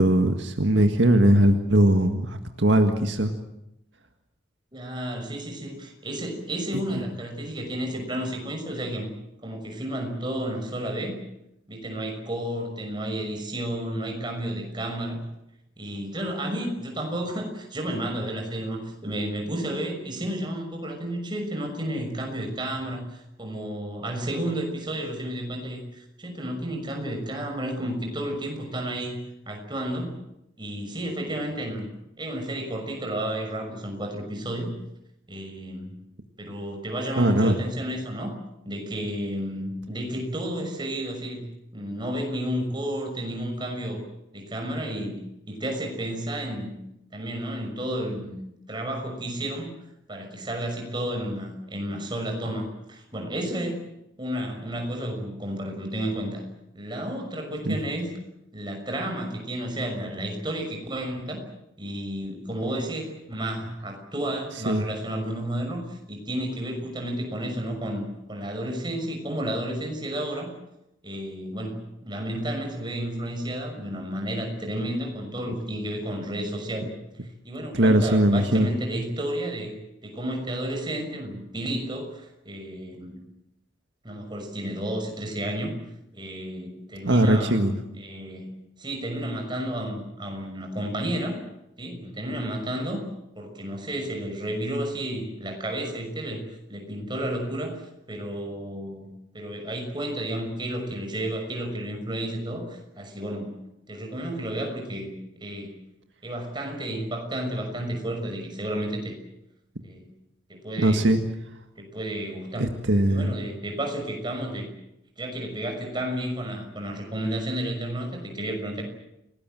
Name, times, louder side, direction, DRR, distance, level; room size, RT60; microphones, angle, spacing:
voice 1, 0.0-3.3 6.7-7.0 37.2-37.6 57.7-57.8 64.7-64.8 77.7-78.7 87.0-87.7 110.8-111.2 112.6-113.3, right 1 dB, 70° right, 5 dB, 1.8 m, -20 dB
voice 2, 4.7-9.1 9.4-11.2 11.7-15.2 15.8-30.2 30.6-31.9 32.2-34.7 35.3-36.0 36.4-38.3 38.6-41.5 41.7-44.0 44.3-46.7 47.1-48.4 48.7-49.7 50.1-53.9 54.2-56.4 56.7-58.1 58.5-61.4 61.8-68.0 68.3-70.5 71.0-76.9 77.4-79.7 80.0-83.2 84.0-85.7 86.1-88.5 88.8-91.4 91.8-93.1 93.3-99.1 99.3-103.6 103.9-105.1 105.4-105.7 106.2-109.1 109.8-110.1 110.5-111.1 111.8-112.7 113.1-114.7 115.2-118.8, right 1 dB, 25° right, 3 dB, 6.1 m, -32 dB
29.0 x 19.5 x 7.7 m, 0.85 s
head